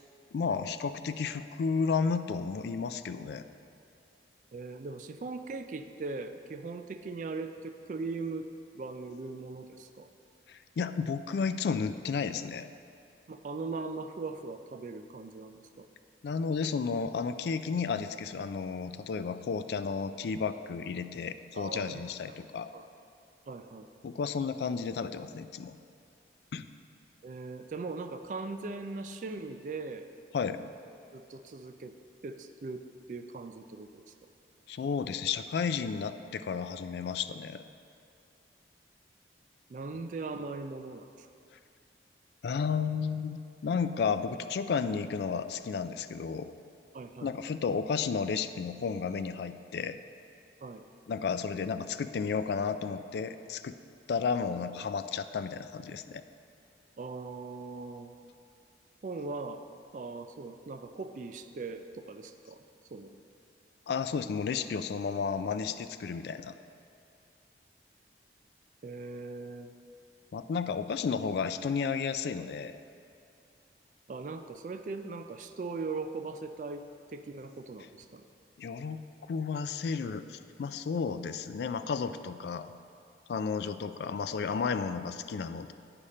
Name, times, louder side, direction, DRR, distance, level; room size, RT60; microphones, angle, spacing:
voice 1, 0.3-3.4 10.5-12.7 16.2-22.7 24.0-25.8 26.5-26.7 30.3-30.6 34.7-37.6 42.4-46.5 47.2-50.0 51.1-53.8 54.1-56.2 63.9-66.5 70.3-72.8 78.6-79.0 79.3-82.7 83.3-85.7, left 5 dB, 65° left, 11 dB, 0.3 m, -32 dB
voice 2, 4.5-10.1 13.3-15.9 21.5-22.0 22.3-22.4 22.7-22.9 23.5-23.9 27.2-30.1 31.1-31.9 32.2-34.1 39.7-41.3 46.9-47.3 50.6-50.8 57.0-58.1 59.0-59.6 59.9-62.6 62.9-63.1 68.8-69.7 74.1-78.3, right 3 dB, 45° right, 8 dB, 0.3 m, -40 dB
9.9 x 5.0 x 4.2 m, 2.5 s
head